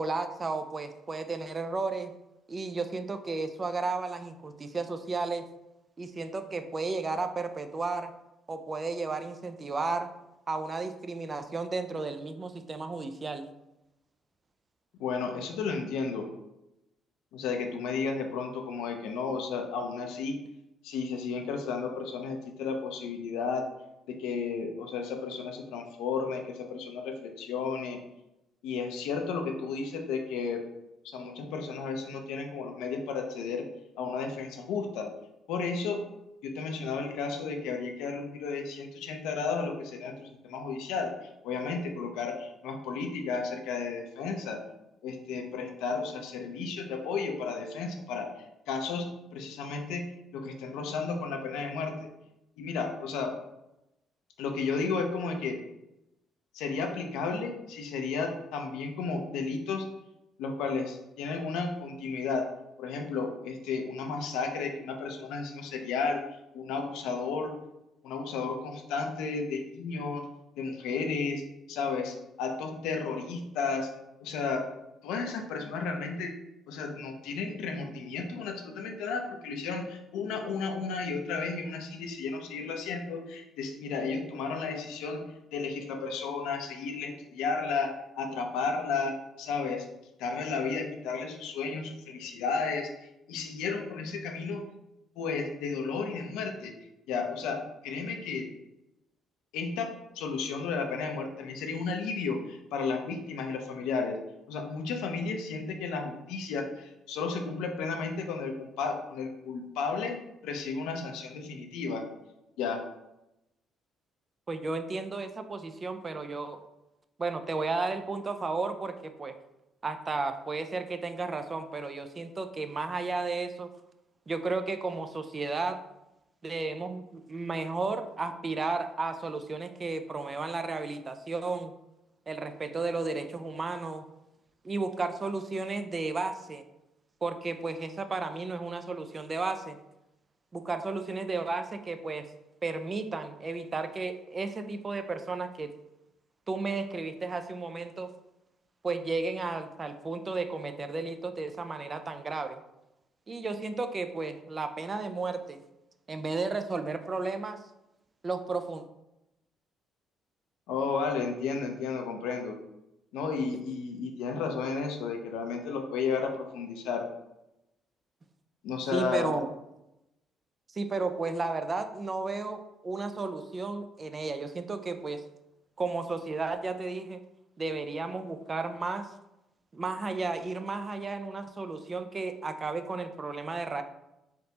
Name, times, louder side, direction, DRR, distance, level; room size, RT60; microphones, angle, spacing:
voice 1, 0.0-2.1 2.5-5.5 6.0-8.1 8.5-10.1 10.5-13.5 114.5-116.6 117.2-119.4 119.8-123.7 124.3-125.8 126.4-131.7 132.3-134.1 134.6-136.6 137.2-139.8 140.5-142.3 142.6-145.7 146.5-148.1 148.8-152.6 153.3-155.6 156.1-157.6 158.2-158.8 168.9-169.5 170.7-175.2 175.8-177.2 177.6-179.1 179.7-183.8, right 3 dB, 30° right, 9 dB, 0.4 m, -33 dB
voice 2, 15.0-16.2 17.3-20.4 20.8-23.7 24.1-28.0 28.6-30.6 31.0-33.6 34.0-35.1 35.5-36.1 36.4-41.2 41.4-44.6 45.0-48.3 48.7-52.1 52.6-53.4 54.4-55.6 56.5-59.9 60.4-62.5 62.8-66.3 66.5-67.6 68.0-70.3 70.6-71.4 71.7-73.9 74.2-74.7 75.0-76.4 76.7-89.9 90.2-94.6 95.2-96.7 97.1-98.5 99.5-104.2 104.5-110.2 110.4-112.1 112.6-112.9 160.7-162.5 163.1-167.1 168.6-169.3, left 4 dB, 90° left, 4 dB, 0.6 m, -33 dB
4.0 x 3.4 x 2.8 m, 0.91 s
cardioid pair, 95°, 0 cm